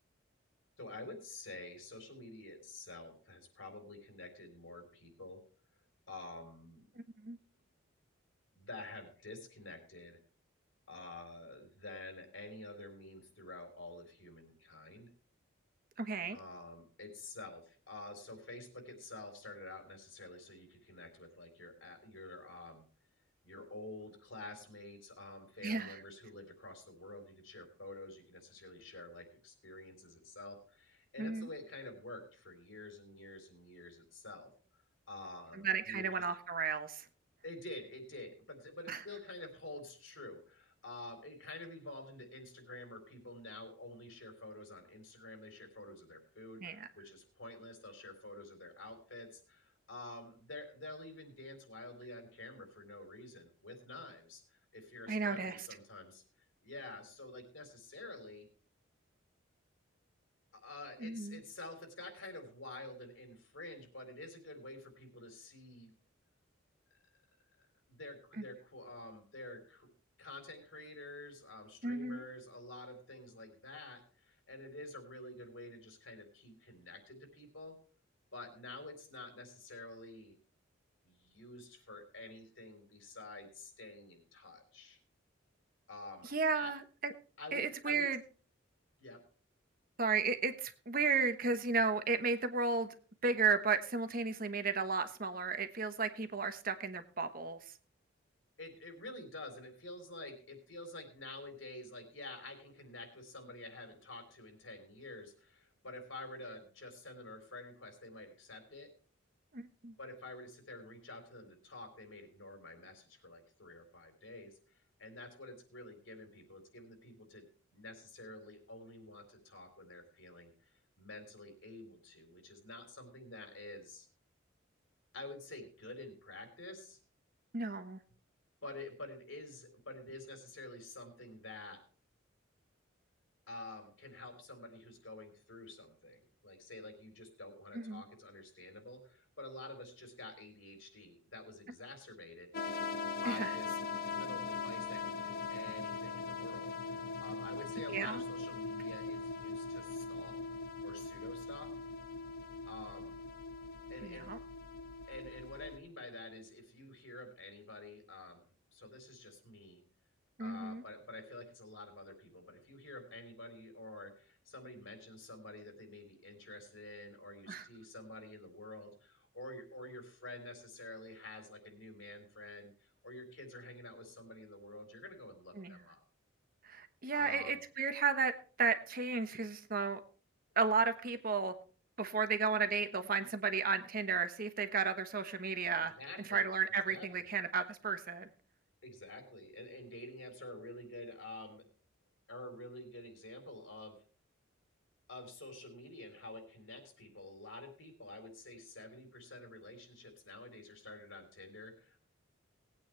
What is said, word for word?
So I would say social media itself has probably connected more people um, Mhm. that have disconnected uh, than any other means throughout all of humankind Okay. um, itself. Uh, so Facebook itself started out necessarily so you could connect with like your a- your um, your old classmates, um, family Yeah. members who lived across the world. You could share photos. You could necessarily share life experiences itself, and that's the Mhm. way it kind of worked for years and years and years itself. And then Um, it you kinda would went just off the rails. it did, it did, but but it still kind of holds true. Um, it kind of evolved into Instagram, where people now only share photos on Instagram. They share photos of their food, Yeah. which is pointless. They'll share photos of their outfits. Um, they're, they'll even dance wildly on camera for no reason with knives. If you're a I celebrity, noticed. sometimes, yeah. So like necessarily, uh, it's Mhm. itself. It's got kind of wild and infringe, but it is a good way for people to see They're they're Mhm. co um, they're c content creators, um, Mhm. streamers, a lot of things like that, and it is a really good way to just kind of keep connected to people, but now it's not necessarily used for anything besides staying in touch. Um, I Yeah, it I would it's I would weird. Yep. Sorry, it it's weird because you know, it made the world bigger, but simultaneously made it a lot smaller. It feels like people are stuck in their bubbles. It it really does, and it feels like it feels like nowadays, like, yeah, I can connect with somebody I haven't talked to in ten years, but if I were to just send them a friend request, they might accept it. Mhm. But if I were to sit there and reach out to them to talk, they may ignore my message for like three or five days. And that's what it's really given people. It's given the people to necessarily only want to talk when they're feeling mentally able to, which is not something that is, I would say, good in practice, No. but it but it is but it is necessarily something that um, can help somebody who's going through something. Like, say, like you just don't want to Mhm. talk. It's understandable, but a lot of us just got A D H D that was exacerbated by this little device that can do anything in the world. Um, I would say a lot of Yeah. social media is used to stalk or pseudo stalk. Um, and and Yeah. and and what I mean by that is if you hear of anybody, um, so this is just me, uh, Mhm. but but I feel like it's a lot of other people. But if you hear of anybody or somebody mentions somebody that they may be interested in, or you see somebody in the world, or your or your friend necessarily has like a new man friend, or your kids are hanging out with somebody in the world, you're gonna go and look them Yeah. up. Yeah, it, it's Um, weird how that that changed because though a lot of people before they go on a date, they'll find somebody on Tinder, see if they've got other social media, and try to exactly, learn everything they exactly, can about this person. exactly. And, and dating apps are a really good um are a really good example of of social media and how it connects people. A lot of people, I would say seventy percent of relationships nowadays are started on Tinder,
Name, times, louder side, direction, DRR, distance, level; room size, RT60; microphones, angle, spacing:
voice 1, 0.8-5.4 6.1-6.9 8.5-10.2 10.9-15.1 16.3-22.8 23.4-34.5 35.1-36.2 37.4-56.2 56.6-58.5 60.5-65.9 67.9-69.9 70.2-77.8 78.3-80.4 81.0-85.0 85.9-86.7 87.4-88.1 89.0-89.2 98.6-108.9 110.0-120.7 121.0-124.1 125.1-127.0 128.6-131.8 133.5-142.5 143.2-150.4 150.8-151.7 152.7-153.1 153.9-154.3 155.1-158.5 158.7-159.8 160.4-176.0 177.1-177.6 185.9-186.5 186.9-187.3 188.8-191.6 192.3-194.0 195.1-202.0, left 2 dB, 75° left, 5 dB, 3.8 m, -49 dB
voice 2, 6.9-7.4 16.0-16.4 25.6-26.0 31.2-31.5 35.6-37.0 38.9-39.0 46.6-46.9 55.1-55.6 61.0-61.4 68.4-68.5 71.8-72.2 86.3-87.1 87.5-88.2 90.0-92.9 93.2-97.6 109.5-109.9 127.5-128.0 137.7-138.0 143.2-143.5 147.9-148.2 154.0-154.4 160.4-160.8 167.5-167.6 175.6-175.8 176.6-178.3 178.6-180.0 180.6-181.5 182.0-185.9 186.3-188.3, right 5 dB, 45° right, 9 dB, 1.1 m, -33 dB
sound 1, 142.5-155.8, left 4 dB, 45° left, 1.0 m, -41 dB
19.5 x 8.9 x 3.3 m, 0.39 s
head